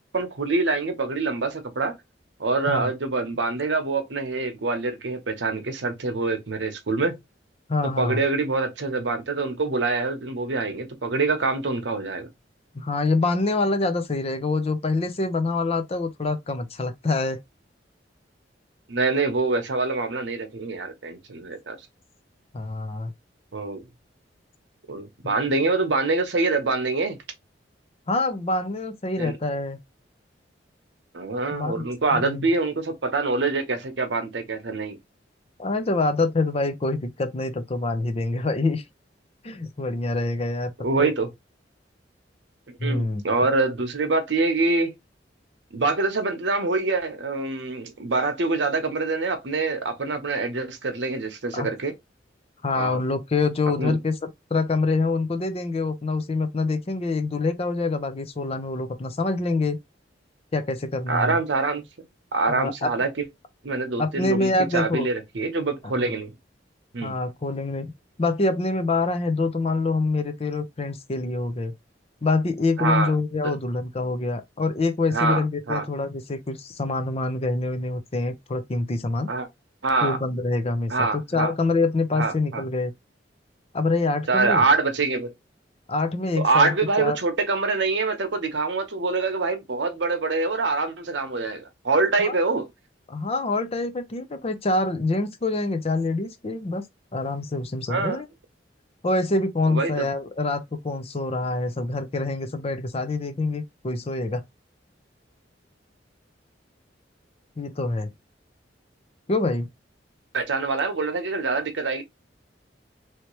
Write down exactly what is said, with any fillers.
अपन खुले ही लाएंगे पगड़ी, लंबा सा कपड़ा। और अ, हाँ जो बन- बांधेगा वो अपने है, ग्वालियर के है, पहचान के सर थे वो एक मेरे स्कूल में। हाँ तो हाँ। पगड़ी अगड़ी बहुत अच्छे से बांधते, तो उनको बुलाया है उस दिन, वो भी आएंगे, तो पगड़ी का काम तो उनका हो जाएगा। हाँ ये बांधने वाला ज्यादा सही रहेगा, वो जो पहले से बना वाला आता है वो थोड़ा कम अच्छा लगता है। नहीं नहीं, वो वैसा वाला मामला नहीं रखेंगे यार, टेंशन रहता है उसका। हाँ तो वो बांध देंगे, वो तो बांधने का सही रह बांध देंगे। हाँ बांधने में सही रहता है। हाँ, और बांध उनको आदत भी है, उनको सब पता, नॉलेज है कैसे क्या बांधते हैं कैसे नहीं। हाँ जब आदत है तो भाई कोई दिक्कत नहीं, तब तो बांध ही देंगे भाई। बढ़िया रहेगा यार तब तो। वही तो। हम्म। हम्म। और दूसरी बात ये है कि बाकी तो सब इंतजाम हो ही गया है। अम, बारातियों को ज्यादा कमरे देने हैं, अपने अपना अपना एडजस्ट कर लेंगे जिस तरह से करके। हाँ उन हाँ। लोग के जो उधर अपन के सत्रह कमरे हैं उनको दे देंगे, वो अपना उसी में अपना देखेंगे, एक दूल्हे का हो जाएगा, बाकी सोलह में वो लोग अपना समझ लेंगे क्या कैसे करना है। आराम से आराम से आराम हाँ से, अप, हालांकि मैंने दो तीन अपने में रूम की यार चाबी देखो। ले रखी है, जो बस खोलेंगे नहीं। हम्म। हाँ खोलेंगे। बाकी अपने में बारह है, दो तो मान लो हम मेरे तेरह फ्रेंड्स के लिए हो गए। बाकी एक रूम जो हाँ हो गया वो द- दुल्हन का हो गया, और एक वैसे भी रख हाँ देते हैं हाँ थोड़ा, जैसे कुछ सामान वामान गहने वहने होते हैं थोड़ा कीमती सामान, हाँ वो हाँ बंद रहेगा हमेशा, तो हाँ चार हाँ कमरे अपने पास हाँ से निकल हाँ। गए। अब रहे आठ चार कमरे। आठ बचेंगे फिर। आठ में तो एक आठ साइड भी के भाई वो चार। छोटे कमरे नहीं है, मैं तेरे को दिखाऊंगा, तू बोलेगा कि भाई बहुत बड़े बड़े है, और आराम से काम हो जाएगा, हॉल टाइप है हाँ वो। हाँ हॉल टाइप है, ठीक है भाई, चार जेंट्स के हो जाएंगे चार लेडीज के, बस आराम से उसी में सब रह हाँ लेंगे। और ऐसे भी कौन वही सा तो। यार रात को कौन सो रहा है, सब घर के रहेंगे, सब बैठ के शादी देखेंगे, कोई सोएगा? ये तो है। क्यों भाई? पहचान वाला है, वो बोल रहा था कि अगर ज्यादा दिक्कत आएगी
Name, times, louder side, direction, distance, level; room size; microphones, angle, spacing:
voice 1, 0.1-1.9 2.4-7.1 8.0-12.3 18.9-21.8 23.5-23.8 24.9-27.2 29.2-29.3 31.1-35.0 40.8-41.3 42.8-44.9 45.7-51.9 52.7-53.0 53.8-54.0 61.1-61.8 62.3-63.3 63.6-66.3 66.9-67.2 72.8-73.1 75.1-75.4 75.7-75.9 79.3-79.5 79.8-80.2 80.9-81.5 82.2-82.6 84.3-85.3 86.3-92.7 97.9-98.2 99.7-100.1 110.3-112.0, right 3 dB, 80° right, 0.9 m, -25 dB
voice 2, 7.7-8.2 12.7-17.4 22.5-23.1 25.2-25.4 28.1-29.8 31.5-31.8 32.1-32.5 35.6-38.8 39.4-40.7 41.0-41.1 42.8-43.2 51.5-51.7 52.6-54.2 54.5-59.8 60.5-61.4 62.5-62.9 64.0-65.1 66.0-66.1 67.0-67.9 68.2-71.7 72.2-79.3 80.0-82.9 83.7-84.6 85.9-87.2 92.2-92.3 93.1-96.8 97.1-98.3 99.0-104.4 107.6-108.1 109.3-109.7, left 3 dB, 35° left, 0.6 m, -26 dB
3.2 x 2.8 x 3.1 m
head